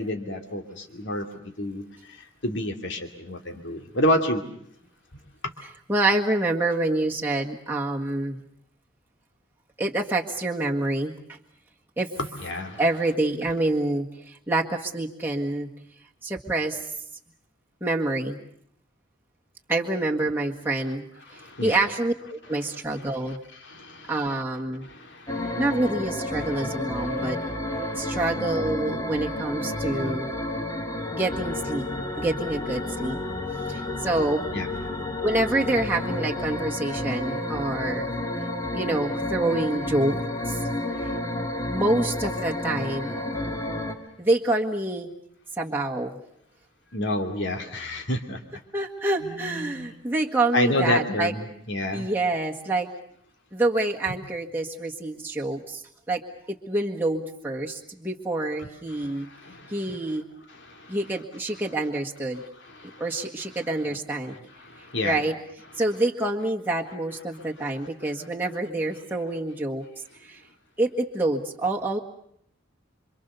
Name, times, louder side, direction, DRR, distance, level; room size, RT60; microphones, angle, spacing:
voice 1, 0.0-2.2 2.4-4.4 5.4-5.5 12.4-12.8 21.3-21.8 23.6-24.1 24.8-25.6 27.1-27.2 27.8-28.2 34.5-34.7 46.9-48.6 49.2-49.9 50.5-52.1 58.9-60.0 60.5-61.0 62.7-63.0 64.6-65.2, left 1 dB, 60° left, 5 dB, 2.7 m, -29 dB
voice 2, 5.9-8.4 9.8-11.4 12.0-12.1 12.8-15.7 16.2-16.9 17.8-18.4 19.7-23.4 24.1-24.9 25.6-27.4 27.9-30.3 31.1-31.9 32.2-33.2 33.7-34.5 35.2-38.1 38.7-40.6 41.7-43.1 44.2-45.1 45.6-46.2 48.7-51.3 51.9-52.9 53.5-56.2 56.5-59.3 59.7-60.3 60.9-62.4 63.0-64.4 65.0-65.4 65.8-69.8 70.2-70.4 70.8-72.0, right 2 dB, 10° right, -2 dB, 1.7 m, -27 dB
sound 1, 25.3-43.9, left 1 dB, 15° left, 1.9 m, -30 dB
27.0 x 25.0 x 6.9 m, 0.68 s
head